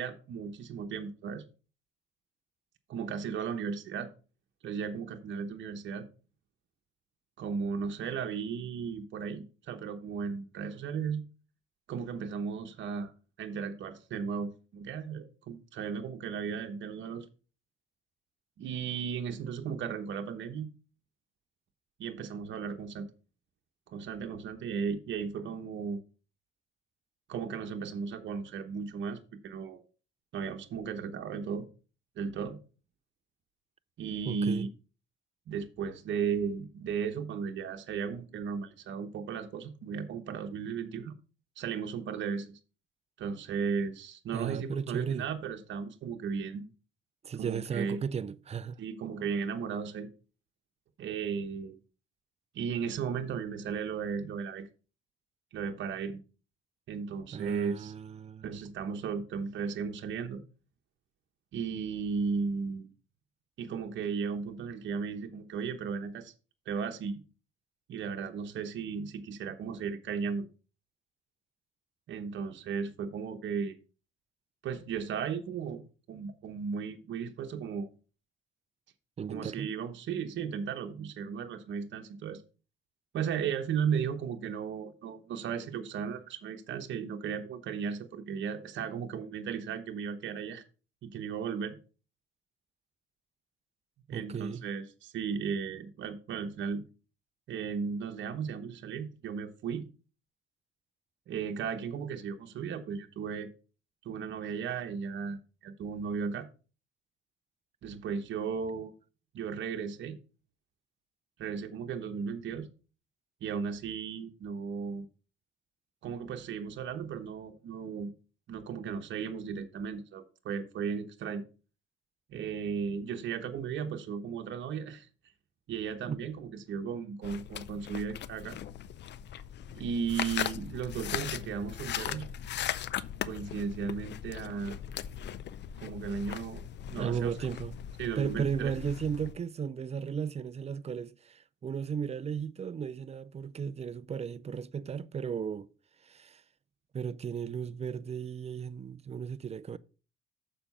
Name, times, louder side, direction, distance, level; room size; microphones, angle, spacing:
voice 1, 0.0-1.4 2.9-4.1 4.6-6.1 7.4-11.2 11.9-13.1 13.4-17.3 18.6-20.7 22.0-23.1 23.9-26.0 27.3-29.2 29.4-29.8 30.3-31.7 32.2-32.6 34.0-34.7 35.5-41.1 41.6-42.6 43.2-46.7 47.4-48.0 48.8-50.1 51.0-51.8 52.5-54.7 55.5-56.2 56.9-57.9 58.4-60.4 61.5-62.9 63.6-66.3 66.7-67.2 67.9-70.5 72.1-73.8 74.6-77.9 79.3-82.4 83.1-90.6 91.0-91.8 94.1-96.8 97.5-99.9 101.3-103.5 104.0-106.5 107.8-108.9 109.3-110.2 111.4-112.7 113.4-115.1 116.0-118.1 118.5-121.4 122.3-125.1 125.7-128.6 129.7-132.3 133.2-134.8 135.8-136.6 136.9-137.3 138.0-138.7, right 6 dB, 70° right, 1.0 m, -35 dB
voice 2, 34.3-34.7 44.3-45.3 47.2-48.8 57.3-58.6 79.2-79.7 94.1-94.7 126.1-126.2 137.0-137.8 138.2-145.7 146.0-146.4 146.9-149.8, right 7 dB, 35° right, 0.5 m, -35 dB
sound 1, 127.2-139.3, left 10 dB, 60° left, 0.5 m, -39 dB
6.9 x 5.0 x 5.5 m
cardioid pair, 90°, 20 cm